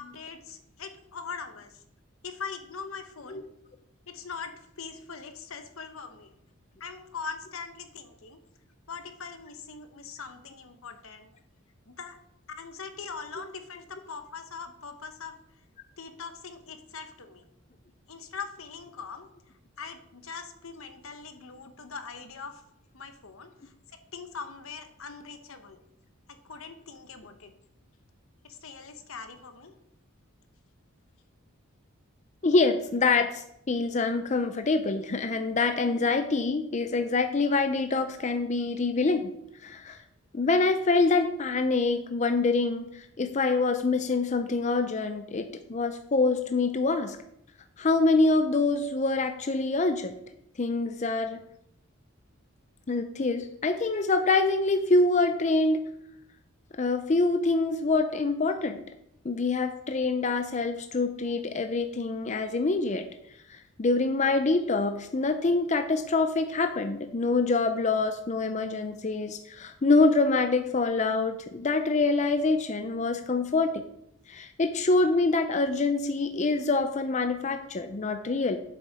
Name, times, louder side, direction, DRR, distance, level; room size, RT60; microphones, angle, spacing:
voice 1, 0.0-1.8 2.2-3.4 4.1-6.3 6.8-8.4 8.9-11.3 11.9-12.2 12.6-15.3 16.0-17.5 18.1-19.3 19.8-22.6 22.9-23.7 24.1-25.8 26.3-27.5 28.4-29.7, left 5 dB, 80° left, 8 dB, 1.0 m, -41 dB
voice 2, 32.4-39.3 39.6-40.0 40.3-47.2 47.8-50.1 50.6-51.4 52.9-55.8 56.8-58.8 59.2-63.1 63.5-73.8 74.3-78.6, left 3 dB, 35° left, 7 dB, 0.5 m, -25 dB
7.8 x 6.7 x 4.9 m, 0.77 s
head